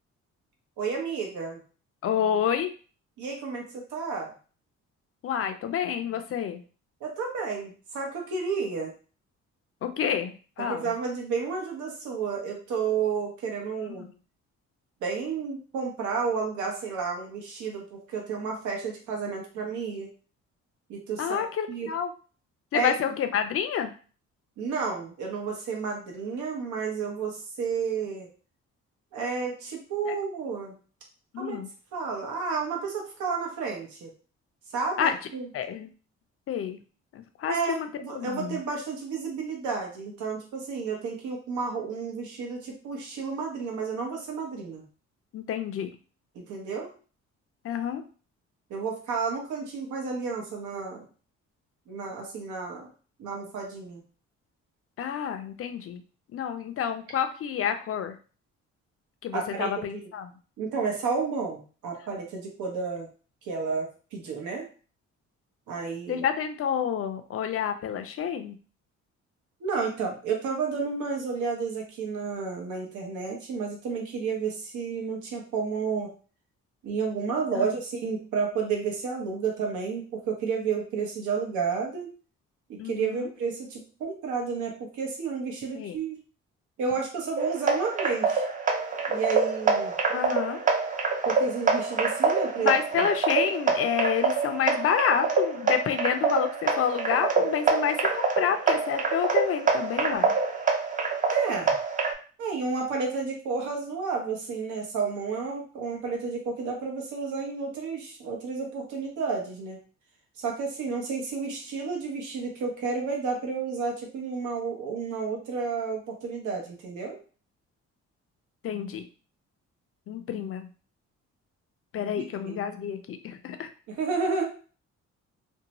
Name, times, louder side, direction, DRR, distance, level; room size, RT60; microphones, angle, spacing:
voice 1, 0.8-1.6 3.2-4.3 7.0-8.9 10.6-14.0 15.0-20.1 20.9-21.4 21.7-21.9 22.7-22.9 24.6-28.3 29.1-30.7 31.4-31.6 31.9-34.1 34.7-35.5 37.4-44.8 46.3-46.9 48.7-51.1 51.9-52.9 53.2-54.0 59.3-60.0 60.6-63.1 63.5-64.6 65.7-66.2 69.6-76.1 76.8-82.1 82.7-86.2 86.8-88.4 89.1-89.9 91.3-93.0 101.3-101.7 102.4-109.8 110.4-117.2 122.2-122.6 123.9-124.4, right 5 dB, 90° right, 1 dB, 0.9 m, -31 dB
voice 2, 2.0-2.7 5.2-6.6 9.8-10.9 13.8-14.1 19.3-19.4 21.2-22.1 22.7-23.9 30.0-30.2 31.3-31.7 35.0-35.2 35.5-35.9 36.5-36.8 37.1-37.9 38.2-38.6 45.3-45.9 47.6-48.0 55.0-56.0 56.3-58.2 59.2-60.3 66.1-68.6 77.5-77.7 82.8-83.3 85.7-86.0 90.1-90.6 92.6-100.3 118.6-119.0 120.1-120.7 121.9-123.7, left 8 dB, 50° left, 8 dB, 0.4 m, -29 dB
sound 1, 87.4-102.1, right 4 dB, 30° right, 0.4 m, -26 dB
2.7 x 2.1 x 2.9 m, 0.38 s
cardioid pair, 105°, 29 cm